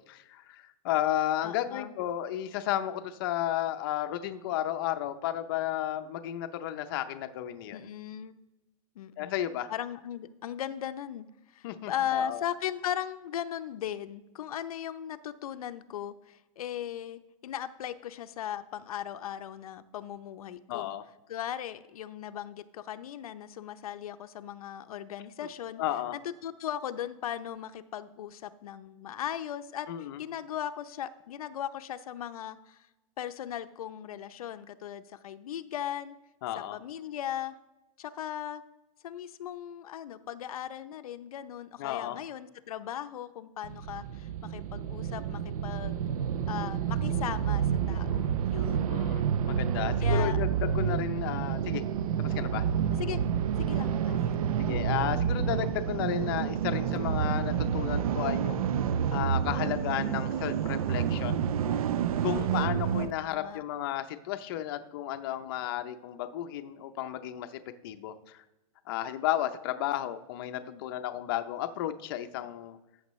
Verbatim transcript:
Ah, ang gagawin Oo. ko isasama ko 'to sa, ah, routine ko araw-araw para ba maging natural na sa'kin na gawin 'yun. Mm, Ah, mm. sa'yo ba? Parang ang ga ang ganda nun. Ah, Oo. sa'kin parang gano'n din, kung ano yung natutunan ko, eh, ina-apply ko siya sa pang-araw-araw na pamumuhay ko. Oo. Kunwari yung nabanggit ko kanina na sumasali ako sa mga organisasyon, Oo. natututo ako dun paano makipag-usap ng maayos at Mm. ginagawa ko siya ginagawa ko siya sa mga personal kong relasyon katulad sa kaibigan, sa Oo. pamilya, tsaka sa mismong ano, pag-aaral na rin gano'n o kaya Oo. ngayon sa trabaho kung paano ka makipag-usap, makipag, ah, makisama sa tao, 'yun. Hmm, maganda. Siguro Kaya idagdag ko na rin, ah sige, tapos ka na ba? Sige, sige lang, ano 'yan? Sige, ah, siguro dadagdag ko na rin na isa rin sa mga natutunan ko ay yung, ah, kahalagahan ng self-reflection. Kung paano ko hinaharap Tama. yung mga sitwasyon at kung ano ang maaari kong baguhin upang maging mas epektibo. Ah, halimbawa sa trabaho kung may natutunan akong bagong approach sa isang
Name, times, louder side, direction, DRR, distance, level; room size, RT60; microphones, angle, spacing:
voice 1, 0.1-7.8 9.2-9.7 11.6-12.4 20.7-21.0 25.4-25.5 25.8-26.2 29.9-30.2 36.4-36.8 41.8-42.2 48.9-50.5 50.7-51.8 52.2-52.6 54.1-54.2 54.6-61.4 61.7-61.8 62.2-68.4 68.9-72.8, left 12 dB, 40° left, 8 dB, 0.6 m, -33 dB
voice 2, 1.4-1.9 7.7-8.4 9.0-9.3 9.7-20.9 21.3-25.8 26.1-32.9 33.2-36.2 36.7-37.6 38.0-38.6 39.0-46.1 46.5-49.0 50.0-50.4 53.0-53.2 53.6-54.4 62.3-62.8 63.3-63.6 70.6-70.8, left 10 dB, 80° left, 11 dB, 0.6 m, -38 dB
sound 1, 43.6-63.1, right 8 dB, 80° right, 0.5 m, -29 dB
14.0 x 7.1 x 3.1 m, 1.1 s
supercardioid pair, 165°, 18 cm